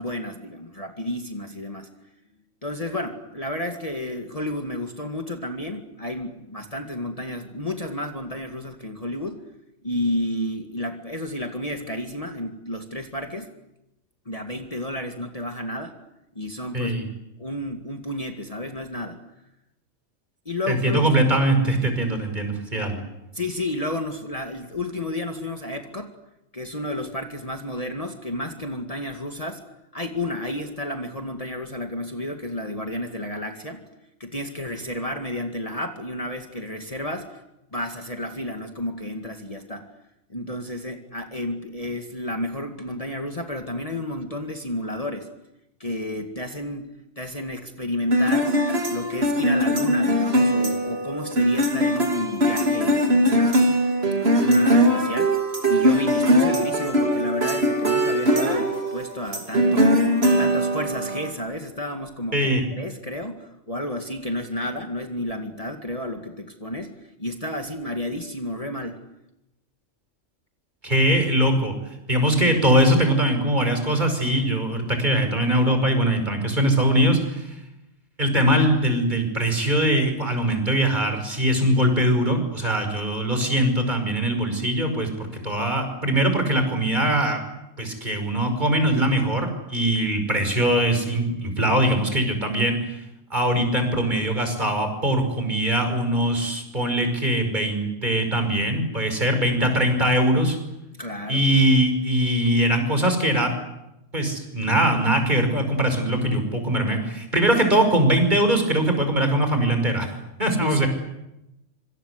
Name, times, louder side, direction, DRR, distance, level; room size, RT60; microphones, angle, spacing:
voice 1, 0.0-1.9 2.6-9.4 9.8-13.5 14.3-15.9 16.4-16.9 17.4-19.2 20.5-21.0 23.3-26.2 26.5-29.6 29.9-33.8 34.2-37.4 37.7-39.9 40.3-45.3 45.8-48.5 48.9-53.8 54.2-55.4 55.6-69.0 100.9-101.4 110.6-110.8, left 1 dB, 30° left, 4 dB, 2.1 m, -31 dB
voice 2, 20.7-23.0 62.3-62.6 70.8-71.7 72.1-77.4 78.2-87.4 87.8-93.0 93.3-100.6 101.3-103.5 104.1-110.1 110.4-110.9, right 1 dB, 35° right, 6 dB, 5.7 m, -21 dB
Slide Guitar, 48.1-61.3, equal, 55° right, 3.5 m, -21 dB
26.0 x 26.0 x 8.2 m, 0.89 s
omnidirectional pair, 1.3 m